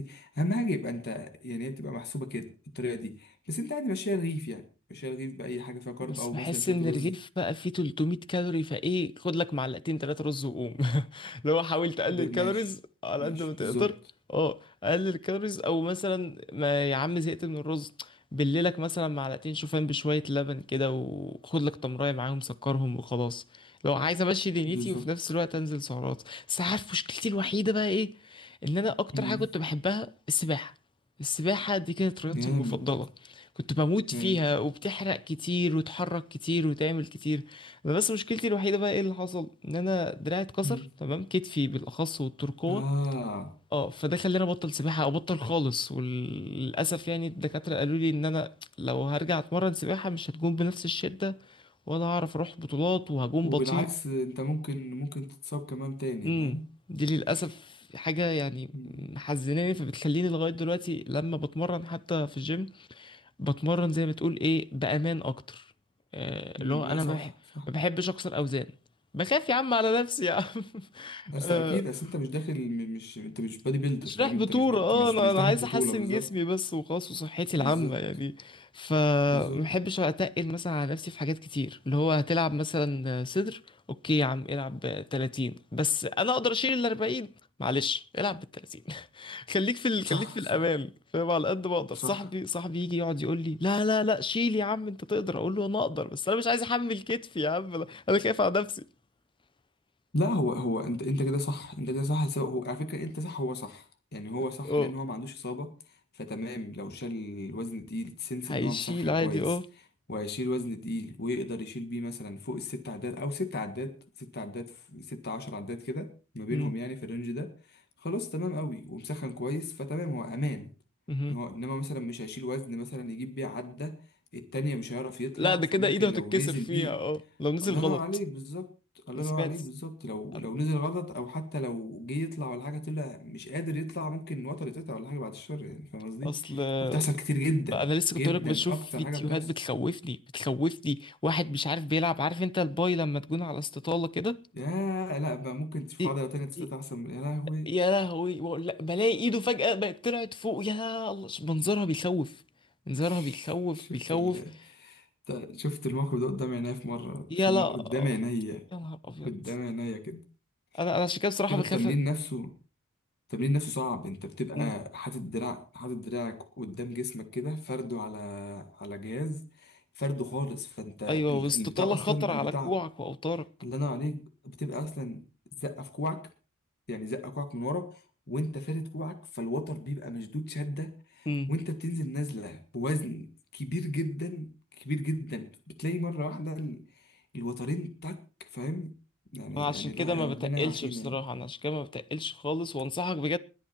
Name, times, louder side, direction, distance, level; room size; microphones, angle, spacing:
voice 1, 0.0-4.6 4.9-7.1 12.1-12.7 13.2-13.9 24.6-25.1 29.1-29.5 32.3-32.8 34.1-34.5 40.6-40.8 42.7-43.5 53.4-56.6 58.7-59.1 66.6-67.3 67.5-67.7 71.3-76.3 77.5-77.9 79.3-79.6 90.1-90.6 91.9-92.2 100.1-103.9 104.1-105.7 106.2-109.5 110.1-120.7 121.3-123.9 124.3-126.9 127.6-128.7 129.1-137.9 138.2-139.4 144.6-147.7 153.0-153.4 153.8-154.5 154.8-158.6 159.2-160.2 161.5-162.5 163.3-172.7 173.6-175.2 175.6-176.2 176.9-178.0 178.3-183.3 183.5-184.5 184.8-188.9 189.3-191.2, left 1 dB, 50° left, 1.7 m, -33 dB
voice 2, 6.0-13.9 14.3-30.7 31.2-42.8 43.7-48.5 48.8-51.4 51.9-53.9 56.2-56.6 56.9-65.6 66.1-67.3 67.7-68.7 69.1-71.8 74.1-83.6 84.0-87.3 87.6-98.8 104.7-104.9 108.5-109.6 116.5-116.7 121.1-121.4 125.4-128.0 129.1-129.5 130.3-130.5 136.2-137.0 137.7-144.4 146.0-146.1 146.6-146.7 147.7-152.3 152.9-154.4 157.3-157.8 158.7-159.3 160.8-161.9 164.6-164.7 171.1-173.5 181.3-181.5 189.5-193.4, left 2 dB, 20° left, 0.6 m, -29 dB
21.0 x 8.5 x 4.4 m
head